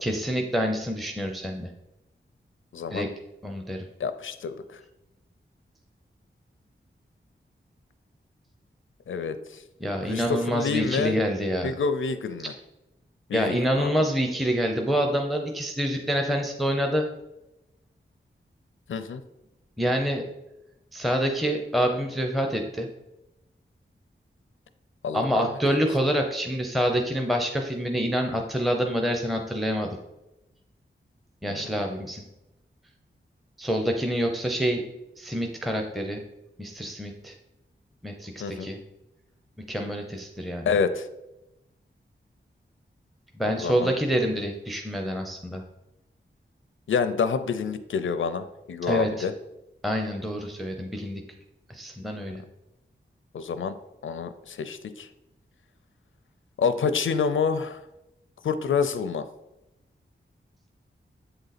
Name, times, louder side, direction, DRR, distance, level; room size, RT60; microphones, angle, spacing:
voice 1, 0.0-1.7 2.9-3.1 3.4-3.8 9.8-11.7 12.4-12.5 13.3-17.1 19.8-20.2 20.9-22.9 25.1-29.9 31.4-32.2 33.6-34.8 35.2-36.2 36.6-37.3 38.0-38.8 39.7-40.7 43.4-45.6 48.8-49.3 49.8-51.2 51.7-52.4, equal, ahead, 3 dB, 0.6 m, -27 dB
voice 2, 2.7-3.1 4.0-4.8 9.1-9.4 10.0-11.2 11.6-12.5 13.3-13.9 18.9-19.2 25.0-25.5 31.5-31.8 38.4-38.7 40.7-41.1 43.4-43.9 46.9-49.3 53.3-53.8 54.0-55.1 56.6-57.8 58.4-59.2, left 5 dB, 85° left, 10 dB, 0.5 m, -27 dB
7.8 x 3.9 x 4.0 m, 0.93 s
wide cardioid pair, 75°, 20 cm